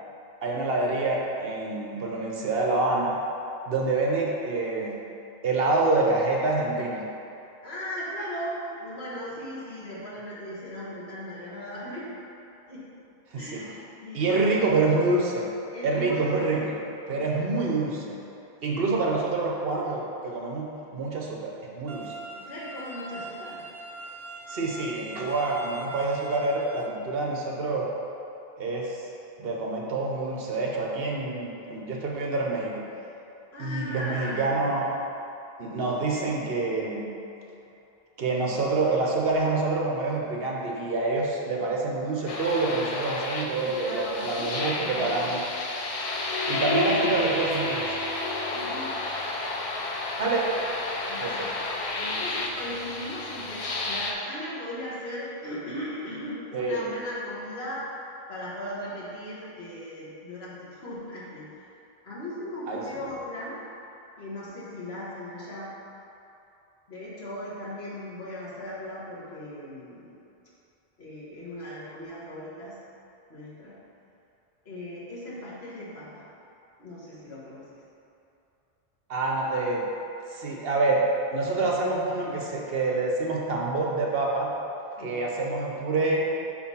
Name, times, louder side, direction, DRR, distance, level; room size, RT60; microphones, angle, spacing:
voice 1, 0.4-3.1 3.7-5.0 5.4-7.0 13.3-13.7 14.1-15.4 15.8-16.7 17.1-18.2 18.6-22.1 24.5-27.9 28.6-29.1 29.4-32.8 33.6-34.9 35.6-37.1 38.2-45.4 46.5-48.0 50.2-50.4 51.2-51.5 56.5-56.9 62.7-62.8 79.1-79.8 80.3-81.0 81.3-84.5 85.0-86.3, right 3 dB, 60° right, -2 dB, 1.0 m, -27 dB
voice 2, 7.6-12.1 12.7-12.9 13.4-14.6 15.7-16.7 17.1-17.6 22.3-23.6 33.5-34.8 43.6-45.3 48.5-49.0 51.1-51.5 51.9-57.9 58.3-61.7 62.0-63.6 64.2-65.8 66.9-70.1 71.0-72.8 73.3-73.8 74.7-76.3 76.8-77.8 79.5-79.6 85.0-85.2, left 1 dB, 65° left, -8 dB, 1.7 m, -38 dB
sound 1, 21.9-26.9, right 2 dB, 45° right, 0.4 m, -41 dB
sound 2, 42.3-54.1, left 2 dB, 45° left, 0.5 m, -30 dB
5.0 x 4.4 x 5.4 m, 2.8 s
omnidirectional pair, 1.1 m